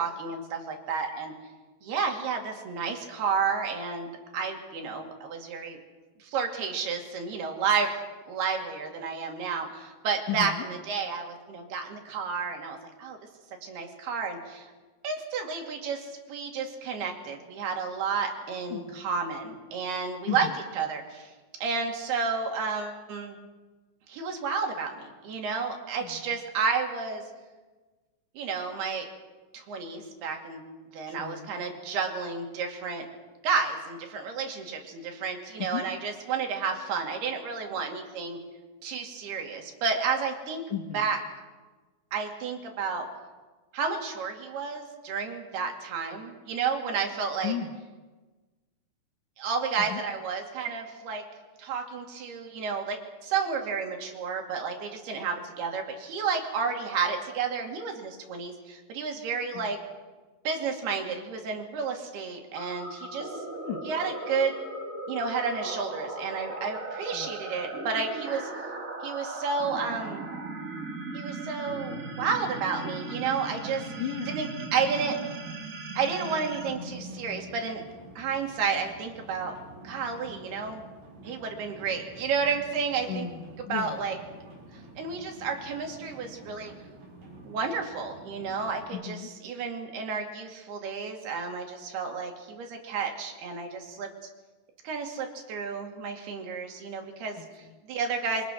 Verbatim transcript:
talking and stuff like that, and yeah, he had this nice car, and I, you know, I was very flirtatious and, you know, live livelier than I am now. But back in Mhm. the day, I would, you know, got in the car and I was like, "Oh, this is such a nice car." And instantly we just we just connected. We had a lot in Oh. common and we liked Mhm. each other. And so um he was wild about me, you know? It's Mm. just I was, you know, my twenties back and then I was Sure. kind of juggling different guys and different relationships and different, you know, Mhm. and I just wanted to have fun. I didn't really want anything too serious. But as I think Mhm. back, I think about how mature he was during that time, you know, when I felt like Mm. all the guys Mhm. that I was kind of like talking to, you know, like some were very mature, but like they just didn't have it together. But he like already had it together and he was in his twenties, but he was very like business minded. He was in real estate and he just he Mm. had a good, you know, head on his shoulders and I I Sure. appreciated it, but I he was he was so um he was so wild about me, you know? I just Yeah. didn't I didn't I didn't want anything too serious, but in hindsight, I think about, golly, you know, he would have been great. You know what I'm saying? I think Mm. about Yeah. like, and we just, our chemistry was really wonderful. You know, I could Mhm. just, even in our youthful days, um, I just felt like he was a catch and I just slipped, it kind of slipped through my fingers, you know, because I see. the other guys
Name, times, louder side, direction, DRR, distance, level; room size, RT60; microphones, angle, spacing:
voice 1, 0.0-1.3 1.8-5.8 6.2-8.0 8.3-13.2 13.6-14.7 15.0-20.5 20.8-21.3 21.6-23.4 24.1-27.2 28.4-29.1 29.5-30.6 30.9-33.1 33.4-38.4 38.8-40.6 40.9-41.2 42.1-43.1 43.7-47.5 49.4-51.2 51.6-59.8 60.4-63.4 63.9-64.5 65.1-68.5 69.0-70.3 71.1-73.9 74.3-74.5 74.7-75.2 76.0-77.8 78.2-79.6 79.8-80.8 81.2-83.3 83.7-84.2 84.7-86.7 87.4-89.2 89.4-94.1 94.8-97.4 97.9-98.5, right 5 dB, 90° right, 2 dB, 4.6 m, -31 dB
voice 2, 10.3-10.6 18.7-19.1 20.3-20.5 26.0-26.4 31.1-31.5 35.6-35.8 40.7-41.1 47.4-47.8 49.8-50.0 59.5-59.8 63.6-63.8 67.1-67.4 74.0-74.5 83.1-84.1 88.9-89.3 97.4-97.8, left 9 dB, 60° left, 6 dB, 2.5 m, -35 dB
sound 1, 62.5-77.7, right 2 dB, 30° right, 1.6 m, -38 dB
sound 2, 76.4-88.9, right 1 dB, 65° right, 8.6 m, -49 dB
27.0 x 24.0 x 6.3 m, 1.3 s
omnidirectional pair, 4.5 m